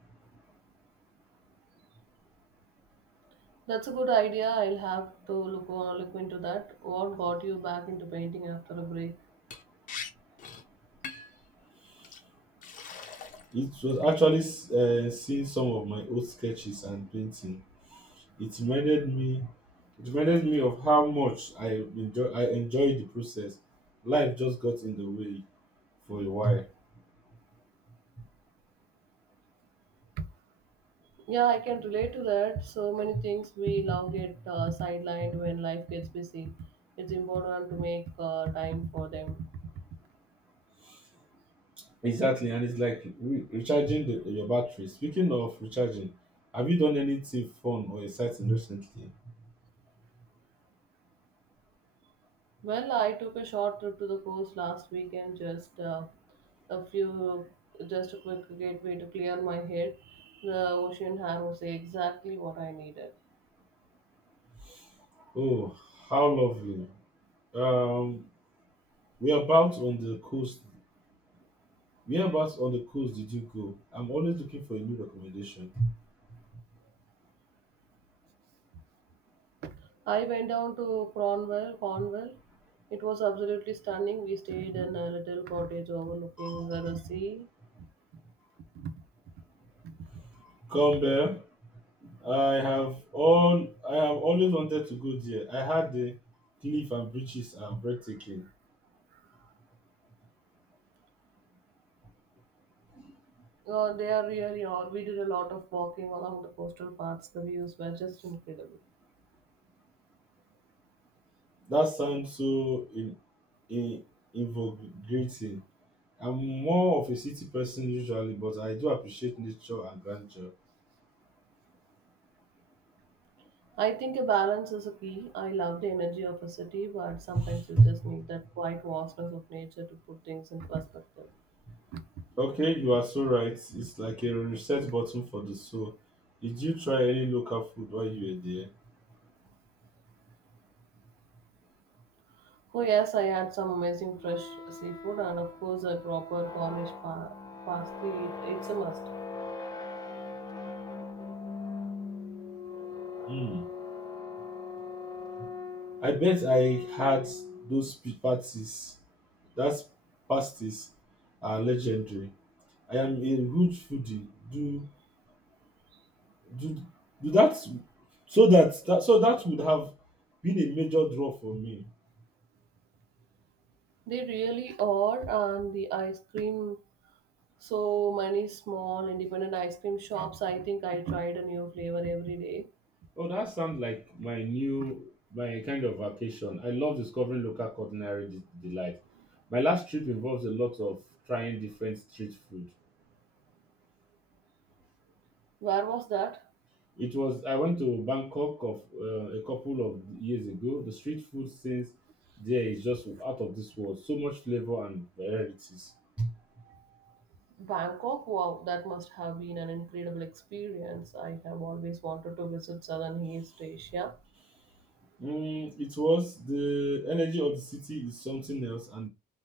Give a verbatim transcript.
That's a good idea. I'll have to look on, look into that. What got you back into painting after a break? It was actually uh, seeing some of my old sketches and painting. It reminded me it reminded me of how much I enjoy I enjoyed the process. Life just got in the way for a while. Yeah, I can relate to that. So many things we love get uh, sidelined when life gets busy. It's important to make uh, time for them. Exactly, and it's like re- recharging the, your battery. Speaking of recharging, have you done anything fun or exciting recently? Well, I took a short trip to the coast last weekend, just uh, a few, just a quick gateway to clear my head. The ocean had was exactly what I needed. Oh, how lovely! Um, we are about on the coast. Whereabouts on the coast did you go? I'm always looking for a new recommendation. I went down to Cornwall, Cornwall. It was absolutely stunning. We stayed in a little cottage overlooking the sea. Campbell, I have all I have always wanted to go there. I heard the cliff and beaches are breathtaking. Uh, they are really all. We did a lot of walking along the coastal paths. The views were just incredible. That sounds so in, in, invigorating. I'm more of a city person usually, but I do appreciate nature and grandeur. I think a balance is a key. I love the energy of a city, but sometimes you just need that quiet vastness of nature to put things in perspective. Okay, you are so right. It's like a reset button for the soul. Did you try any local food while you were there? Oh yes, I had some amazing fresh seafood and of course a proper Cornish pa- pasty. It, it's a must. Hmm. I bet I had those p- parties. That pasties are legendary. I am a huge foodie. Do do do that so that, that so that would have been a major draw for me. They really are, and the ice cream. So many small independent ice cream shops. I think I tried a new flavor every day. Oh, that sounds like my new my kind of vacation. I love discovering local culinary de- delight. My last trip involves a lot of trying different street food. Where was that? It was I went to Bangkok of uh, a couple of years ago. The street food scenes there is just out of this world. So much flavor and varieties. Bangkok. Wow, that must have been an incredible experience. I have always wanted to visit Southern East Asia. Mm, it was the energy of the city is something else, and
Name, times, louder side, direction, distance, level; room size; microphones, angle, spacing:
voice 1, 3.7-9.2 31.3-36.5 37.0-39.5 52.6-56.1 56.7-63.1 79.6-79.8 80.1-82.4 82.9-87.5 88.8-88.9 103.7-108.8 123.8-131.3 131.9-132.0 142.7-147.4 147.7-149.0 174.1-176.8 177.6-182.7 184.8-184.9 189.2-189.3 195.6-196.4 206.7-207.1 207.6-214.2, right 6 dB, 75° right, 0.5 m, -32 dB
Liquid, 9.5-9.6 9.9-10.1 10.4-10.6 11.0-11.4 12.0-12.2 12.6-13.5 13.9-14.3, left 6 dB, 50° left, 0.7 m, -42 dB
voice 2, 13.5-17.6 17.9-18.1 18.4-19.5 20.0-23.5 24.0-25.4 26.1-26.7 40.9-41.0 42.0-46.1 46.5-49.1 65.3-66.9 67.5-68.3 69.2-70.6 72.1-75.9 86.4-86.7 90.7-91.4 92.0-96.2 96.6-98.4 111.7-113.1 113.7-114.0 114.3-115.6 116.2-120.5 127.3-128.1 132.4-135.9 136.4-138.7 153.3-153.6 156.0-157.4 157.7-158.9 159.6-159.8 160.3-160.9 161.4-162.3 162.9-164.8 166.5-166.9 167.2-167.8 168.3-169.9 170.4-171.8 183.2-188.9 189.5-191.0 191.3-192.6 197.0-201.8 202.4-205.9 206.2-206.3 215.2-219.1, equal, 5° right, 0.9 m, -29 dB
sound 1, 144.1-157.9, left 5 dB, 25° left, 0.4 m, -40 dB
2.8 x 2.0 x 3.3 m
cardioid pair, 110°, 17 cm